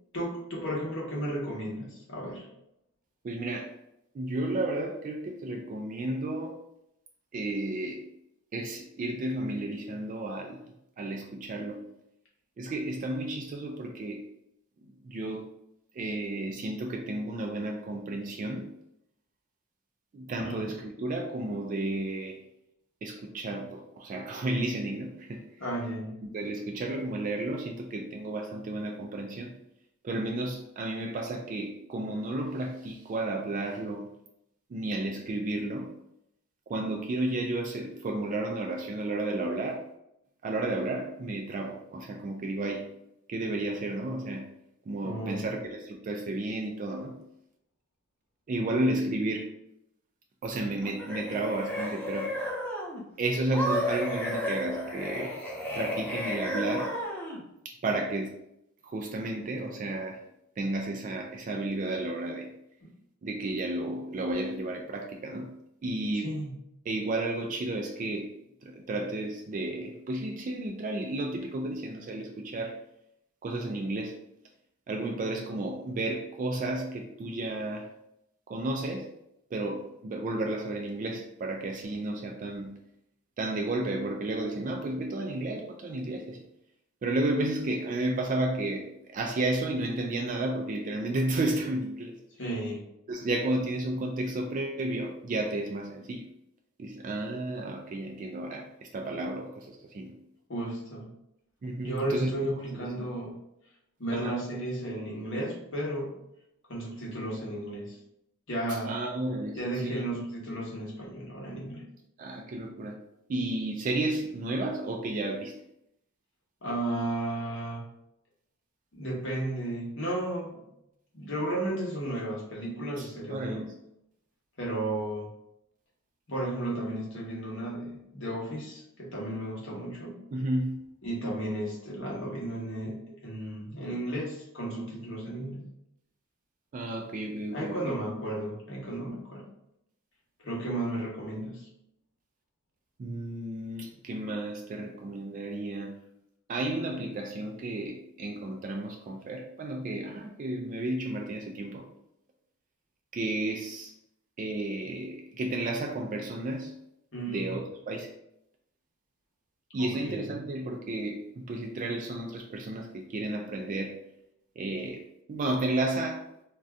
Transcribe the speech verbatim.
Tú tú, por ejemplo, ¿qué me recomiendas? A ver. Pues mira, yo la verdad creo que te recomiendo eh, es irte familiarizando al, al escucharlo. Es que está muy chistoso porque yo eh, siento que tengo una buena comprensión tanto de escritura como de escucharlo, o sea, como el listening, ¿no? Ah, ya, ya. Del escucharlo como el leerlo, siento que tengo bastante buena comprensión, pero al menos a mí me pasa que como no lo practico al hablarlo ni al escribirlo, cuando quiero ya yo hacer, formular una oración a la hora de hablar, a la hora de hablar, me trabo, o sea, como que digo, ay, ¿qué debería hacer, no? O sea, como Oh, pensar que la estructura esté bien y todo, ¿no? E igual al escribir, o sea, me, me, me trabo bastante, pero eso es algo, algo muy bueno que hagas, que practiquen el hablar para que justamente, o sea, tengas esa, esa habilidad a la hora de, de que ya lo, lo vayas a llevar en práctica, ¿no? Y sí. E igual algo chido es que tr- trates de, pues sí, sí, literal, lo típico que dicen, o sea, el escuchar cosas en inglés. Algo muy padre es como ver cosas que tú ya conoces, pero ve- volverlas a ver en inglés, para que así no sea tan, tan de golpe, porque luego dicen, no, pues ve todo en inglés, pon todo en inglés, y así. Pero luego hay veces que a mí me pasaba que hacía eso y no entendía nada porque literalmente todo estaba en inglés. Sí. Entonces ya cuando tienes un contexto previo, ya te es más sencillo. Dices, ah, ok, ya entiendo ahora esta palabra o cosas así. Justo. Ujú. Yo ahora Entonces, estoy eso. aplicando ver las Ajá. series en inglés, pero con subtítulos en inglés. Ya Ah, órale, ya dejé sí. los subtítulos en español, ahora en inglés. Ah, qué locura. ¿Y series nuevas o que ya viste? Ah, depende. No, regularmente son nuevas, películas y series Órale. nuevas. Pero, por ejemplo, también estoy viendo una de The Office, que también me gusta mucho. Ujú. Y también este, la ando viendo en, eh, en, en inglés, con subtítulos en inglés. Ah, ok, ok, ok. Ahí cuando me acuerdo, ahí cuando me acuerdo. Pero ¿qué más me recomiendas? Mm, ¿qué más te recomendaría? Hay una aplicación que encontramos con Fer, bueno, que, ah, que me había dicho Martín hace tiempo, que es eh, que te enlaza con personas de Mm, otros países. Y está ok. interesante porque, pues, literal son otras personas que quieren aprender. Eh, bueno, te enlaza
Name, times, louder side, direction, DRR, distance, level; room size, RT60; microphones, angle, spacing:
voice 1, 0.1-2.5 20.4-20.6 25.6-26.2 45.0-45.4 66.1-66.5 92.4-92.8 100.5-101.0 101.8-103.3 104.0-106.1 106.7-108.0 108.5-108.9 109.5-111.8 116.6-117.8 118.9-120.6 121.1-123.6 124.6-125.3 126.3-130.2 131.0-133.0 133.2-135.7 137.5-139.4 140.4-141.7 157.1-157.5 159.8-160.4, right 1 dB, 65° left, -4 dB, 1.0 m, -34 dB
voice 2, 3.2-3.7 4.1-6.6 7.3-8.0 8.5-10.6 11.0-11.8 12.6-14.2 15.0-15.5 15.9-18.7 20.1-22.4 23.0-25.4 26.2-29.5 30.0-34.1 34.7-35.9 36.7-39.8 40.4-42.9 43.3-44.5 44.9-47.2 48.5-49.5 50.4-52.3 53.2-55.4 55.7-56.9 57.6-58.4 58.8-60.2 60.6-62.5 63.2-65.5 65.8-66.4 66.9-68.3 68.6-72.8 73.4-74.2 74.9-77.9 78.5-79.1 79.5-82.8 83.4-86.4 87.0-92.2 93.1-96.3 96.8-100.2 101.6-102.3 102.7-103.1 104.1-104.4 108.7-110.0 112.2-112.9 113.3-115.6 123.0-123.6 130.3-130.8 136.7-137.9 143.0-146.0 146.5-151.9 153.1-153.9 154.4-156.7 157.3-158.1 159.7-164.0 164.6-165.0 165.3-166.2, right 2 dB, 40° right, 2 dB, 0.3 m, -32 dB
sound 1, 50.8-53.0 53.5-57.4, equal, 5° left, 0.6 m, -33 dB
2.6 x 2.2 x 3.5 m, 0.81 s
head